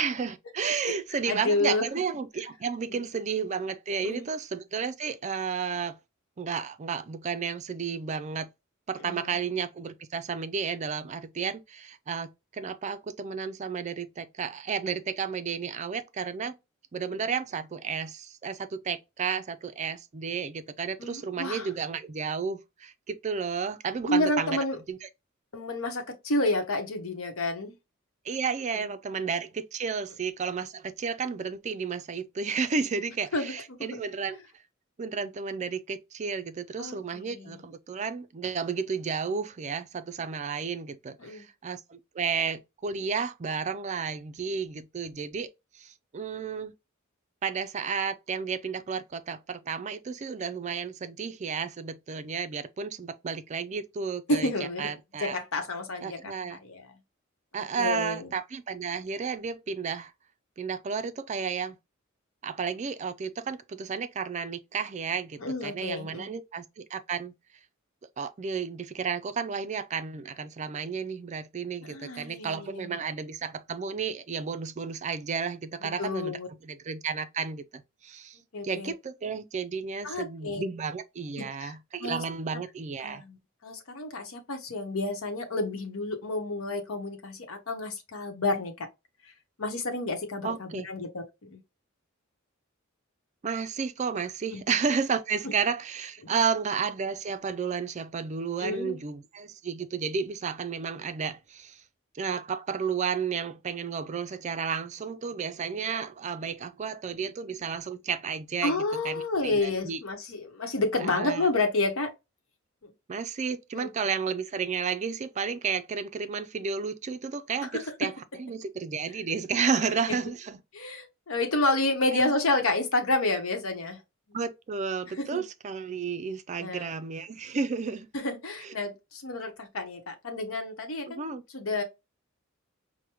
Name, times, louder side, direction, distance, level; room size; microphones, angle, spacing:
voice 1, 0.0-6.0 6.4-8.5 8.9-16.6 16.9-24.6 24.9-25.1 28.2-34.4 35.0-45.5 45.7-46.7 47.4-55.6 56.0-56.6 57.5-60.1 60.6-61.8 62.4-67.3 68.2-78.4 78.6-83.2 90.4-90.9 93.4-101.8 102.2-110.0 111.0-111.5 113.1-120.6 122.1-122.3 124.3-128.1 128.6-128.8 131.1-131.4, right 5 dB, 35° right, 0.4 m, -32 dB
voice 2, 1.3-1.9 2.9-3.1 4.0-4.3 9.0-9.4 21.0-21.7 24.0-24.8 25.5-27.7 28.7-28.9 33.3-33.5 33.9-34.0 36.8-37.6 41.2-41.5 54.3-54.9 55.2-56.9 57.6-58.3 65.4-66.3 71.9-73.0 75.8-76.5 78.5-78.9 80.0-80.6 81.4-82.2 83.0-83.4 83.6-88.9 89.6-91.6 94.5-94.6 96.2-96.4 98.6-99.0 108.6-112.1 112.8-112.9 113.7-113.9 117.7-118.1 120.7-124.0 125.2-125.4 126.6-126.9 128.1-131.8, left 2 dB, 85° left, 0.9 m, -30 dB
4.7 x 2.1 x 2.9 m
head